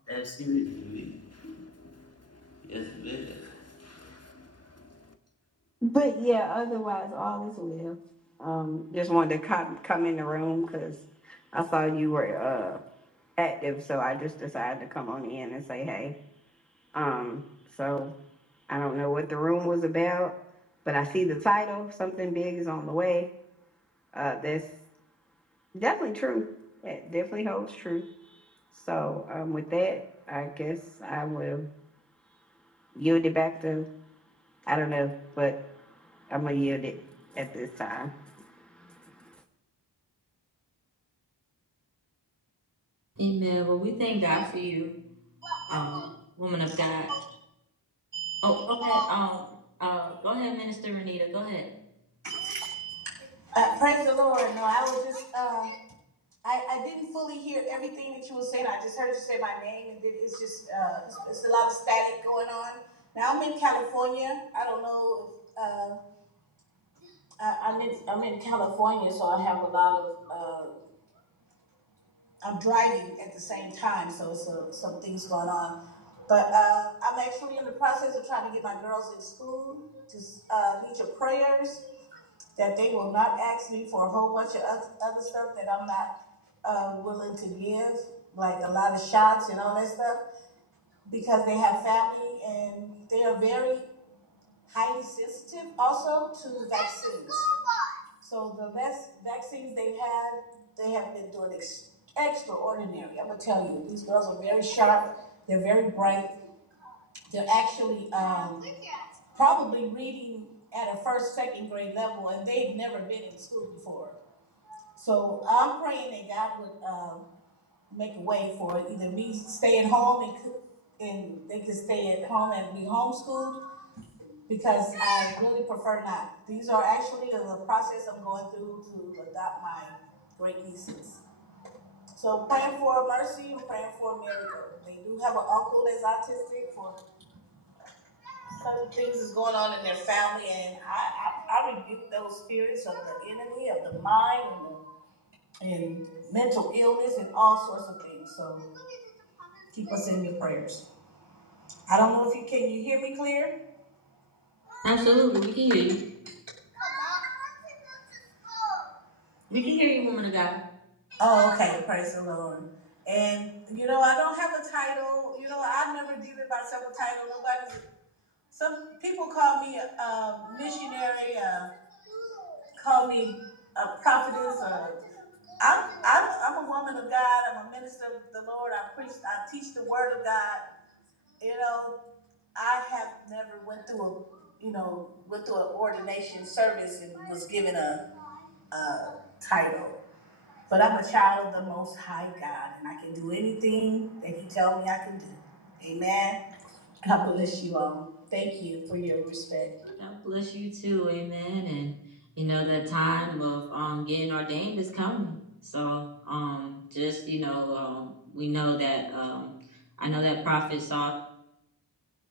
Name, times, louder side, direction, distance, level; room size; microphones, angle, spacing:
voice 1, 0.1-5.0, left 5 dB, 35° left, 1.3 m, -38 dB
voice 2, 5.8-8.0 8.4-11.0 11.2-12.8 13.4-16.2 16.9-17.4 17.8-18.1 18.7-20.3 20.9-23.3 24.1-24.7 25.7-26.5 26.8-28.1 28.8-30.0 30.3-31.7 32.9-33.9 34.7-35.6 36.3-37.0 37.3-39.3, equal, ahead, 1.3 m, -29 dB
voice 3, 43.2-44.9 45.7-46.0 46.4-47.1 48.4-49.4 49.8-51.6 154.8-156.0 159.5-160.6 200.0-201.9 202.4-205.4 205.6-209.5 210.0-211.1, right 1 dB, 45° right, 5.3 m, -28 dB
voice 4, 45.4-46.1 46.8-47.2 48.1-48.5 48.8-49.0 52.2-53.1 53.5-55.8 56.4-62.8 63.1-65.3 65.6-66.0 67.4-70.8 72.4-82.2 82.6-86.1 86.6-88.0 88.3-90.2 91.1-93.8 94.7-100.3 100.8-101.8 102.2-105.0 105.5-106.5 106.8-106.9 107.3-109.0 109.3-110.5 110.7-114.1 114.7-117.2 117.9-120.5 121.0-123.8 124.2-130.0 130.4-131.2 131.6-131.7 132.2-136.9 137.8-137.9 138.2-144.9 145.6-149.0 149.4-150.8 151.7-153.5 154.7-155.2 156.7-158.2 158.4-158.9 161.1-162.6 163.1-167.8 168.6-168.8 169.0-171.7 172.0-173.5 173.8-180.6 181.4-181.9 182.5-184.1 184.6-189.1 189.4-189.9 190.7-195.4 195.8-196.4 196.7-198.0 198.3-199.9, right 2 dB, 70° right, 7.5 m, -28 dB
22.5 x 17.0 x 2.7 m
wide cardioid pair, 60°, 45 cm